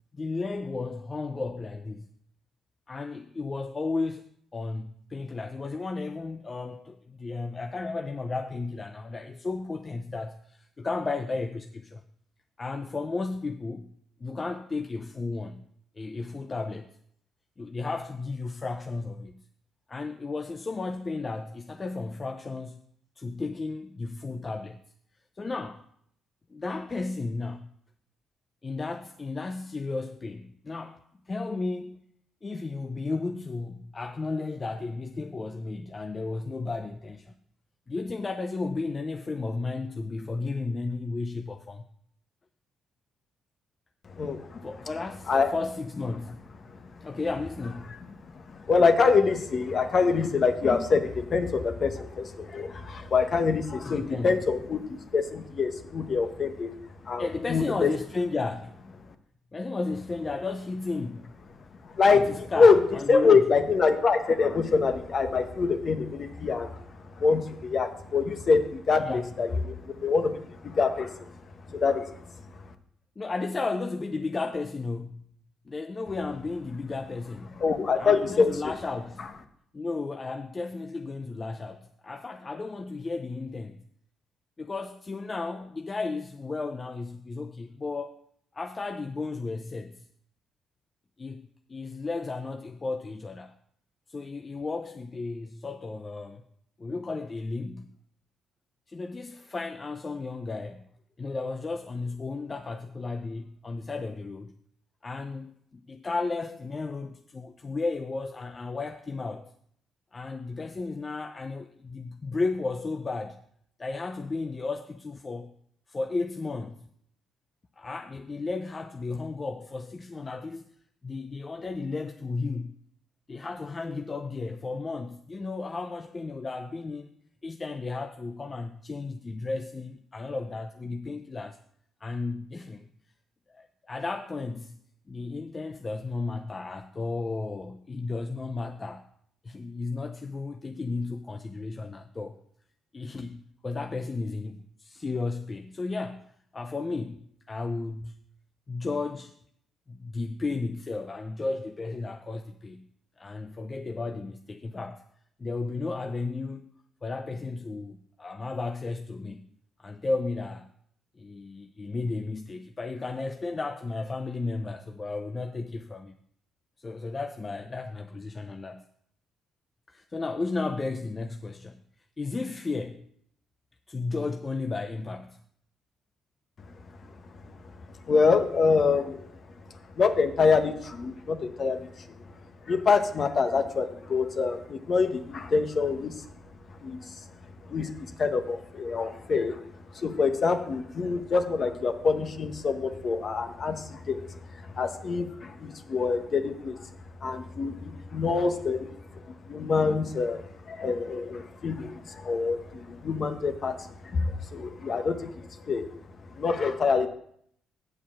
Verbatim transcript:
The leg was hung up like this, and it was always on painkillers. It was the one that even um t- the um, I can't remember the name of that painkiller now. That it's so potent that you can't buy it without a prescription. And for most people, you can't take a full one, a, a full tablet. You, they have to give you fractions of it. And it was in so much pain that it started from fractions to taking the full tablet. So now, that person now in that in that serious pain. Now, tell me if you will be able to acknowledge that a mistake was made and there was no bad intention. Do you think that person will be in any frame of mind to be forgiven in any way, shape, or form Mm. for, for that s- I first six months? Okay, I'm listening. Well, I can't really say. I can't really say, like you have said, it depends on the person, first of all. But I can't really say. It So it depends. depends on who this person is, who they offended, and Yeah, the who person the was a person. stranger. The person was a stranger. Just hit him with his Like, no, car the on the same way, road. like, you know, like I said, emotionally, I might feel the pain ability and want to react. But you said, regardless, Yeah. that you may, you may want to be the bigger person. So that is it. No, I didn't say I was going to be the bigger person. No, there's no way I'm being the bigger person. Oh, I thought you I'm going to said so. lash out. No, I am definitely going to lash out. In fact, I don't want to hear the intent because till now the guy is well now, is is okay. But after the bones were set, he, his legs are not equal to each other. So he, he walks with a sort of um, we will call it a limp. So, you know, this fine, handsome young guy, you know, that was just on his own that particular day on the side of the road, and the car left the main road to, to where he was and, and wiped him out. And the person is now, and it- the break was so bad that he had to be in the hospital for for eight months. Ah, the, the leg had to be hung up for six months. At least they, they wanted the legs to heal. They had to hang it up there for months. Do you know how much pain they would have been in each time they had to come and change the dressing and all of that with the painkillers? And at that point, the intent does not matter at all. It does not matter. It's not even taken into consideration at all. Because that person is in serious pain. So yeah, uh, for me, I would judge the pain itself and judge the person that caused the pain and forget about the mistake. In fact, there will be no avenue for that person to um, have access to me and tell me that he, he made a mistake. But you can explain that to my family members, so, but I will not take it from him. So, so that's my that's my position on that. So now, which now begs the next question: is it fair to judge only by impact? Well, um, not entirely true. Not entirely true. Impact matters actually, but uh, ignoring the intention risk is risk is kind of uh, unfair. So, for example, you just more like you are punishing someone for an accident as if it were deliberate, and you ignores the human's uh, uh, uh, feelings or the human empathy. So, yeah, I don't think it's fair. Not entirely.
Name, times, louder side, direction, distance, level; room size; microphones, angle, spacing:
voice 1, 0.1-2.1 2.9-4.3 4.5-12.0 12.6-13.9 14.2-15.6 16.0-17.0 17.6-19.4 19.9-22.8 23.2-24.8 25.4-25.8 26.5-27.7 28.6-32.0 32.4-37.3 37.9-41.8 44.6-46.4 47.0-48.0 53.8-54.4 57.2-58.8 59.5-61.3 62.1-63.4 69.0-69.3 73.2-75.2 75.7-77.6 78.0-79.3 79.7-83.8 84.6-88.3 88.5-90.1 91.2-93.5 94.1-96.4 96.8-97.9 98.9-100.8 101.2-104.5 105.0-109.5 110.1-113.4 113.8-115.5 115.9-116.9 117.8-120.6 121.0-122.7 123.3-127.2 127.4-131.6 132.0-132.9 133.5-134.8 135.1-139.1 139.4-142.4 142.9-148.2 148.7-149.3 149.9-152.9 153.2-155.0 155.4-156.7 157.0-159.5 159.8-160.7 161.2-166.2 166.8-168.8 169.9-171.8 172.2-173.1 173.9-175.4, left 3 dB, 30° left, 0.5 m, -34 dB
voice 2, 44.1-44.6 45.3-45.5 46.7-46.8 48.2-56.7 57.0-57.9 61.8-62.8 63.1-71.3 71.7-72.2 77.6-78.6 178.0-179.2 180.0-182.2 182.6-186.3 186.8-187.2 187.7-189.6 189.9-196.9 197.2-205.9 206.4-207.1, left 4 dB, 45° left, 1.0 m, -25 dB
8.5 x 4.8 x 7.4 m
cardioid pair, 90°, 0 cm